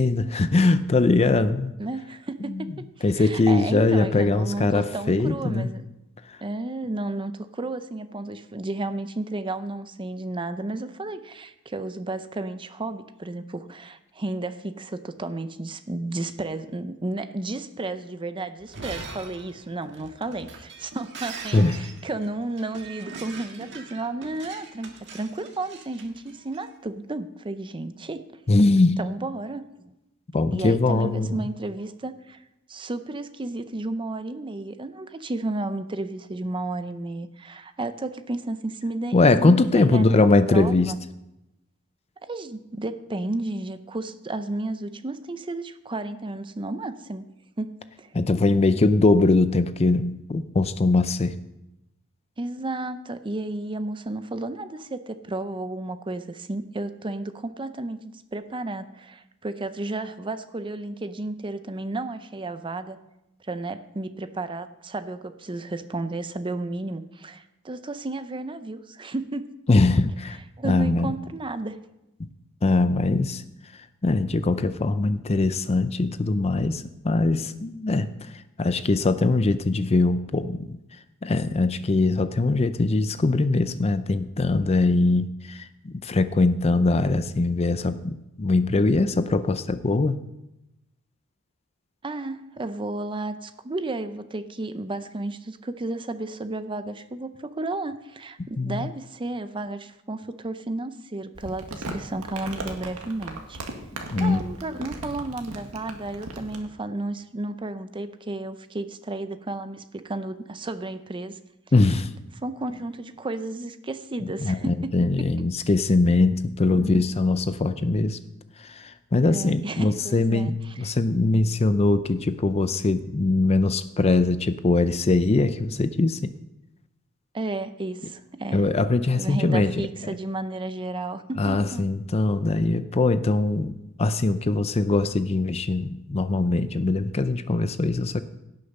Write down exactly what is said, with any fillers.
Tá ligado? Né? Pensei que É, já então, ia eu já pegar não, uns não tô cara tão feito, crua, né? mas é, não, não tô crua assim a ponto de, de realmente entregar um não sei de nada, mas eu falei que eu uso basicamente hobby, que por exemplo, renda fixa eu totalmente des- desprezo, né? Desprezo de verdade, desprezo. Falei isso? Não, não falei. Só falei que eu não, não lido com renda fixa. Ela, não, é tran- é tranquilo, assim, a gente ensina tudo. Eu falei, gente, então bora. Bom E que aí também vai ser uma vamos. entrevista super esquisita de uma hora e meia. Eu nunca tive uma, uma entrevista de uma hora e meia. Aí eu tô aqui pensando assim, se me, der, Ué, se me quanto tempo entregarem dura uma uma prova, entrevista? aí depende. De custo, as minhas últimas têm sido tipo quarenta minutos no máximo. Então foi meio que o dobro do tempo que costuma ser. Exato. E aí a moça não falou nada se ia ter prova ou alguma coisa assim. Eu tô indo completamente despreparada. Porque eu já vasculhei o LinkedIn inteiro também, não achei a vaga pra, né, me preparar, saber o que eu preciso responder, saber o mínimo. Então eu tô assim a ver navios. Eu não Ah, mas, encontro nada. ah, mas é, de qualquer forma interessante e tudo mais. Mas é, acho que só tem um jeito de ver o povo. É, acho que só tem um jeito de descobrir mesmo, é tentando aí, frequentando a área assim, ver essa, o emprego e essa proposta é boa. Ah, eu vou lá descobrir. Aí eu vou ter que, basicamente, tudo que eu quiser saber sobre a vaga, acho que eu vou procurar lá. Deve ser vaga de consultor financeiro, pela descrição que ela me deu brevemente. Ela não, Hum, per- não falou o nome da vaga, eu também não, fa- não, es- não perguntei, porque eu fiquei distraída com ela me explicando sobre a empresa. Foi um conjunto de coisas esquecidas. ah, entendi. Esquecimento, pelo visto, é o nosso forte mesmo. Mas É, assim, você, pois é. men você mencionou que, tipo, você menospreza, tipo, o L C I, é que você disse? É, isso. Eu É. aprendi Renda recentemente. fixa de maneira geral. Ah, sim, então, daí, pô, então, assim, o que você gosta de investir normalmente? Eu me lembro que a gente conversou isso, só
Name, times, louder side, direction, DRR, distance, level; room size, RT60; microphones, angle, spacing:
voice 1, 0.0-1.7 2.5-2.7 3.0-5.7 6.3-6.4 21.5-21.8 28.5-29.0 30.3-31.5 39.1-40.9 48.1-51.3 69.7-70.4 70.6-71.1 72.6-73.4 74.0-78.3 78.6-80.8 81.2-90.2 98.6-98.9 104.1-104.4 111.7-112.1 114.4-114.6 114.9-118.2 118.6-126.3 128.5-129.9 131.4-133.7 134.0-138.2, left 3 dB, 30° left, 12 dB, 0.5 m, -22 dB
voice 2, 1.8-2.7 3.1-5.8 6.4-28.2 29.0-29.9 30.5-32.4 32.7-41.0 42.2-47.2 47.6-47.7 48.0-48.1 52.4-63.0 63.4-69.5 70.3-71.8 92.0-103.6 104.2-111.4 112.3-115.3 116.7-117.1 119.3-120.9 127.3-128.7 129.2-131.9, right 2 dB, 20° right, 11 dB, 0.6 m, -32 dB
Shatter, 18.6-26.6, right 4 dB, 55° right, 1.6 m, -42 dB
Crumpling crinkling, 101.3-106.6, right 2 dB, 80° right, 1.6 m, -37 dB
17.0 x 6.6 x 5.4 m, 0.91 s
head